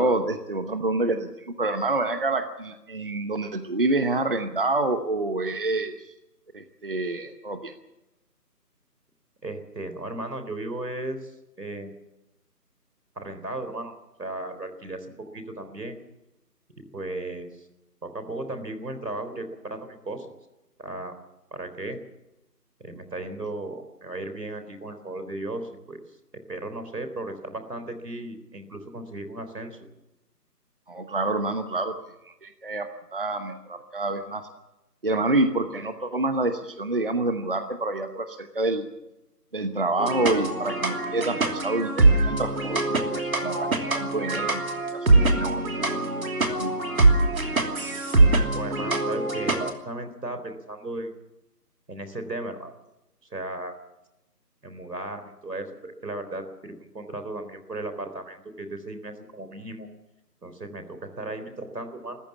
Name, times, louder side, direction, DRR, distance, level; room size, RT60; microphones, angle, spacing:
voice 1, 0.0-6.1 6.5-7.7 30.9-31.9 32.2-34.4 35.0-38.9 39.5-43.7 43.9-45.6 45.9-46.0 46.5-46.7, right 2 dB, 35° right, 8 dB, 0.9 m, -27 dB
voice 2, 9.4-11.9 13.2-16.0 16.8-17.7 18.0-20.3 20.8-21.1 21.5-22.0 22.8-26.0 26.5-29.9 48.5-51.1 51.9-52.7 53.3-53.8 54.6-59.9 60.4-62.2, right 2 dB, 80° right, 8 dB, 4.0 m, -36 dB
sound 1, 40.0-49.7, right 2 dB, 55° right, 3.0 m, -23 dB
25.5 x 14.0 x 7.3 m, 0.94 s
figure-of-eight pair, 165°, 48 cm